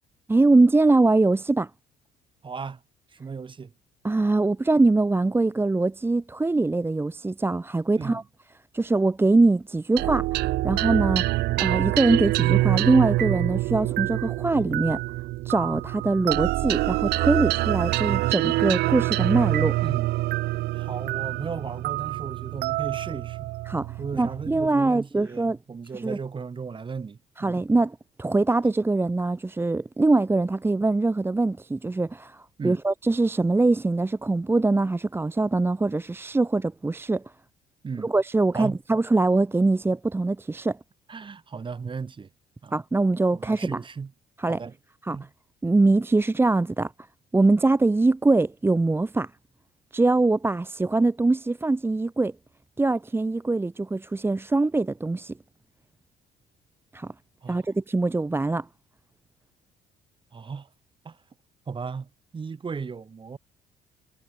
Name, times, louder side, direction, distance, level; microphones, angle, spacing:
voice 1, 0.3-1.7 4.0-8.2 8.7-15.0 15.4-19.8 23.7-25.6 25.9-26.2 27.4-37.2 38.0-40.8 42.7-43.7 44.4-44.6 45.1-45.2 45.6-46.9 47.3-49.3 49.9-52.3 52.8-55.3 56.9-57.1 57.5-58.7, right 2 dB, 15° right, 1.2 m, -23 dB
voice 2, 2.4-2.8 3.1-3.7 8.0-8.2 19.8-20.1 20.7-23.5 24.0-27.6 32.6-32.8 37.8-38.1 38.5-38.8 41.1-42.3 42.6-42.8 43.3-44.1 44.4-44.7 45.1-45.3 57.4-57.7 60.3-60.7 61.0-61.2 61.7-63.4, right 5 dB, 30° right, 3.3 m, -36 dB
sound 1, 10.0-24.7, right 18 dB, 75° right, 0.4 m, -26 dB
cardioid pair, 110°, 17 cm